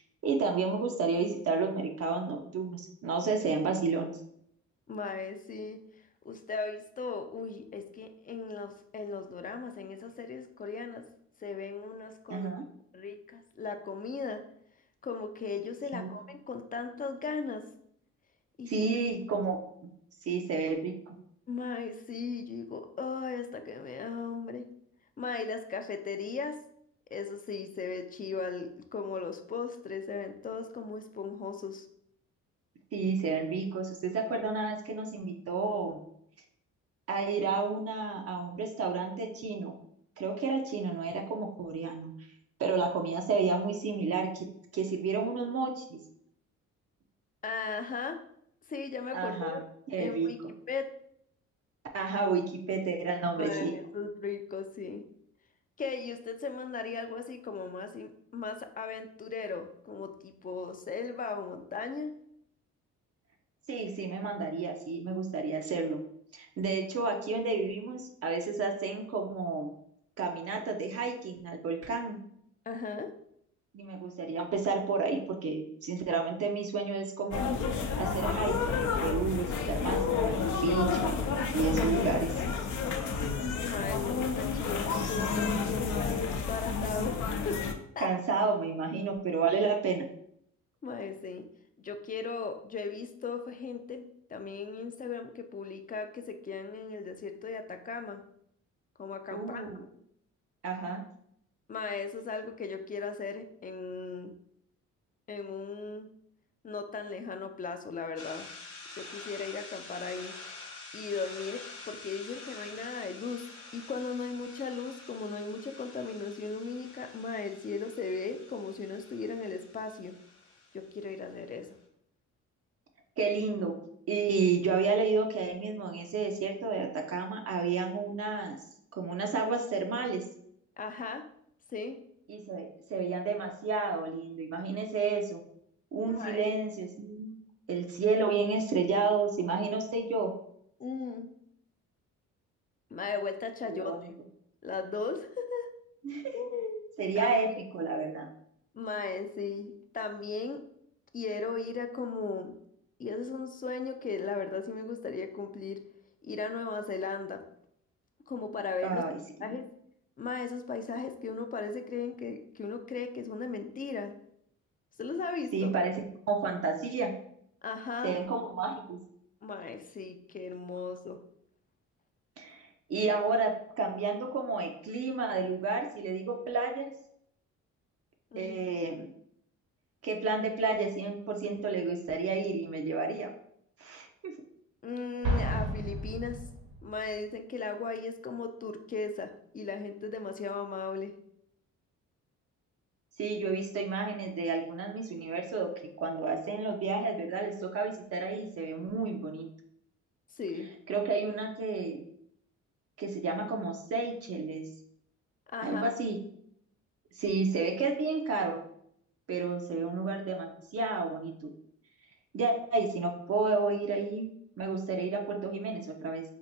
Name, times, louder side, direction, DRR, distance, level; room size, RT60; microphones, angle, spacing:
voice 1, 0.0-4.2 12.3-12.6 15.9-16.1 18.7-19.9 20.2-21.2 32.9-36.0 37.1-39.7 40.2-42.1 42.6-44.5 44.7-46.0 49.1-49.6 49.9-50.5 51.9-53.7 63.7-66.0 66.3-69.7 70.2-72.2 73.7-77.5 78.0-80.4 80.6-81.2 81.5-82.4 85.7-85.9 88.0-90.1 99.3-99.8 100.6-101.0 123.2-123.8 124.1-128.6 128.9-130.2 132.3-135.4 135.9-137.3 137.7-140.3 143.7-144.1 146.0-146.4 147.0-147.5 147.7-148.3 158.8-159.2 159.4-159.5 165.5-167.1 168.0-169.0 172.4-176.9 178.4-179.1 180.0-183.3 183.8-184.3 193.2-195.7 196.0-199.5 200.9-202.1 203.0-204.7 205.6-206.2 207.2-208.6 209.3-211.5 212.3-214.3 214.6-216.2, right 4 dB, 50° right, 3 dB, 0.6 m, -31 dB
voice 2, 4.9-5.8 6.2-11.0 11.4-12.5 12.9-14.4 15.0-17.6 18.6-18.9 21.5-24.6 25.2-26.6 27.1-31.9 47.4-48.2 48.7-49.6 50.0-50.4 50.7-50.9 53.4-55.0 55.8-62.1 72.7-73.1 83.6-87.2 87.4-87.6 88.0-88.1 90.8-91.4 91.8-98.2 99.0-99.7 99.9-100.0 101.7-104.3 105.3-106.1 106.6-108.5 108.9-110.4 110.9-113.4 113.7-120.2 120.7-121.7 130.8-131.2 131.7-132.0 136.1-136.5 140.8-141.3 142.9-144.2 144.6-145.7 146.3-146.9 147.2-147.4 148.7-150.6 151.1-152.5 153.0-155.8 156.2-157.4 158.3-159.0 159.4-159.7 160.2-164.1 165.0-165.7 167.6-168.1 169.4-171.2 178.3-178.6 184.8-186.4 186.8-191.2 200.4-200.7 205.5-205.8, left 5 dB, 30° left, 8 dB, 0.4 m, -37 dB
sound 1, 77.3-87.7, left 5 dB, 75° left, 0.6 m, -30 dB
sound 2, 108.2-121.5, left 3 dB, 50° left, 1.0 m, -48 dB
Explosion, 185.2-187.0, right 1 dB, 75° right, 1.3 m, -32 dB
4.5 x 2.5 x 2.6 m, 0.68 s
cardioid pair, 90°, 30 cm